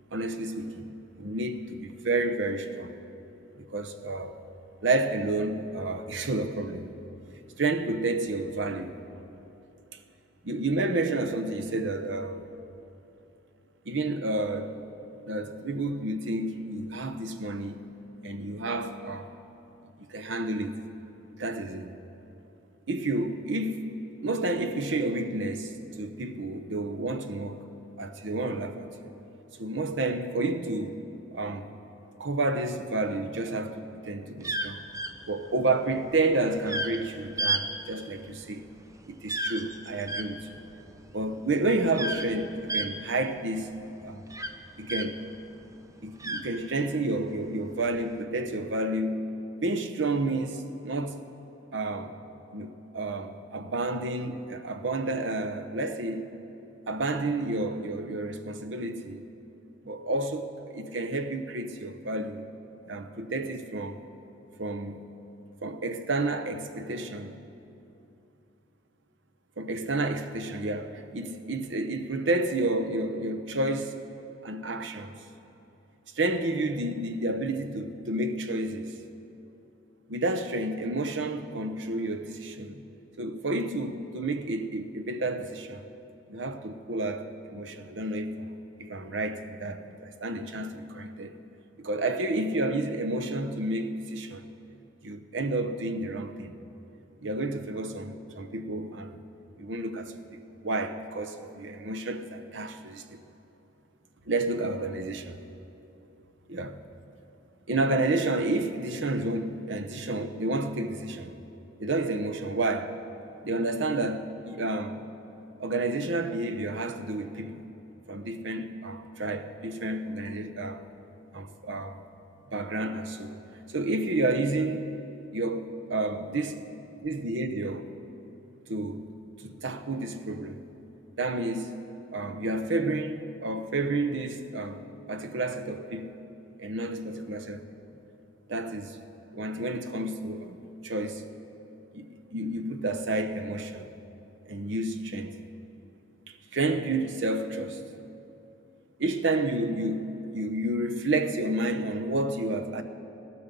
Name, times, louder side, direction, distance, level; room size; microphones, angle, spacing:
voice 1, 0.1-0.9 1.2-2.9 3.6-4.3 4.8-6.9 7.6-8.9 10.4-12.4 13.9-14.8 15.3-17.8 18.2-19.3 20.0-20.8 21.4-21.9 22.9-23.8 24.2-27.6 28.0-29.1 29.6-31.0 31.3-31.7 32.2-34.9 35.3-38.6 39.1-40.6 41.1-43.8 44.0-44.2 44.8-45.2 46.0-49.3 49.6-51.2 51.7-52.1 52.5-56.3 56.9-59.2 59.8-62.5 62.9-64.0 64.6-65.0 65.6-67.4 69.6-74.0 74.4-75.2 76.2-78.9 80.1-82.8 83.2-85.8 86.3-88.5 88.8-91.3 91.8-94.4 95.0-96.5 97.2-99.2 99.6-100.1 100.6-103.2 104.3-105.4 106.5-106.8 107.7-111.3 111.8-113.0 113.4-115.0 115.6-117.6 118.1-120.8 121.3-122.0 122.5-123.3 123.7-125.0 125.3-126.6 127.0-127.9 128.7-129.1 129.4-130.6 131.2-131.7 132.1-136.1 136.6-137.7 138.5-139.0 139.3-140.6 140.8-141.3 141.9-143.9 144.5-145.3 146.3-147.8 149.0-152.8, right 2 dB, 70° right, 0.9 m, -30 dB
sound 1, 34.4-45.4 45.7-47.1 47.8-48.1, right 2 dB, 15° right, 0.7 m, -33 dB
17.0 x 12.5 x 6.9 m
head